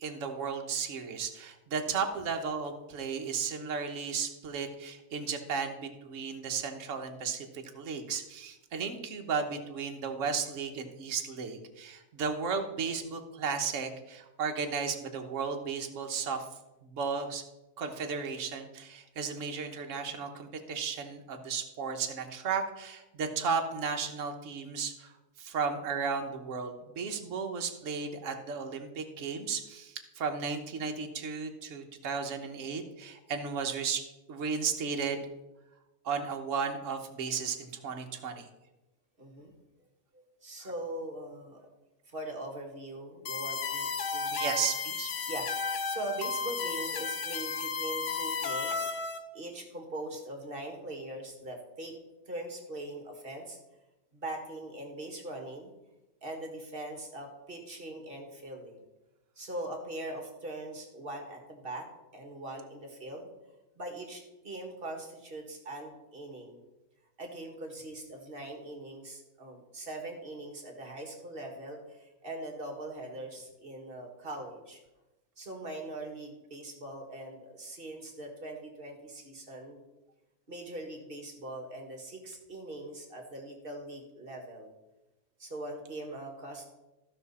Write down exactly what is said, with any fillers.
in the World Series. The top level of play is similarly split in Japan between the Central and Pacific Leagues, and in Cuba between the West League and East League. The World Baseball Classic, organized by the World Baseball Softball Confederation, is a major international competition of the sports and attract the top national teams from around the world. Baseball was played at the Olympic Games from nineteen ninety-two to two thousand eight and was res- reinstated on a one-off basis in twenty twenty. Mm-hmm. So, uh, for the overview, you want me to. Yes, please. Yeah. So, a baseball game is played between two teams, each composed of nine players that take turns playing offense, batting, and base running, and the defense of pitching and fielding. So, a pair of turns, one at the bat and one in the field, by each team constitutes an inning. A game consists of nine innings, um, seven innings at the high school level, and the double headers in uh, college. So minor league baseball, and since the twenty twenty season, Major League Baseball and the six innings at the Little League level. So one team uh, cost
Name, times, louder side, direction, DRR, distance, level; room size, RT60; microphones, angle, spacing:
voice 1, 0.0-16.5 16.8-17.4 17.8-34.0 34.3-35.2 36.0-38.5 44.3-45.1, right 5 dB, 55° right, 4 dB, 1.3 m, -34 dB
voice 2, 39.2-39.5 40.1-41.6 42.1-44.4 45.3-48.9 49.3-51.9 52.3-53.6 54.1-55.7 56.2-58.8 59.4-61.9 62.1-63.3 63.8-66.6 67.2-74.8 75.4-79.8 80.5-84.7 85.4-86.7, right 1 dB, 35° right, 2 dB, 1.8 m, -41 dB
sound 1, 43.3-49.2, left 5 dB, 60° left, 1.1 m, -33 dB
15.0 x 5.8 x 4.2 m, 1.0 s
omnidirectional pair, 1.6 m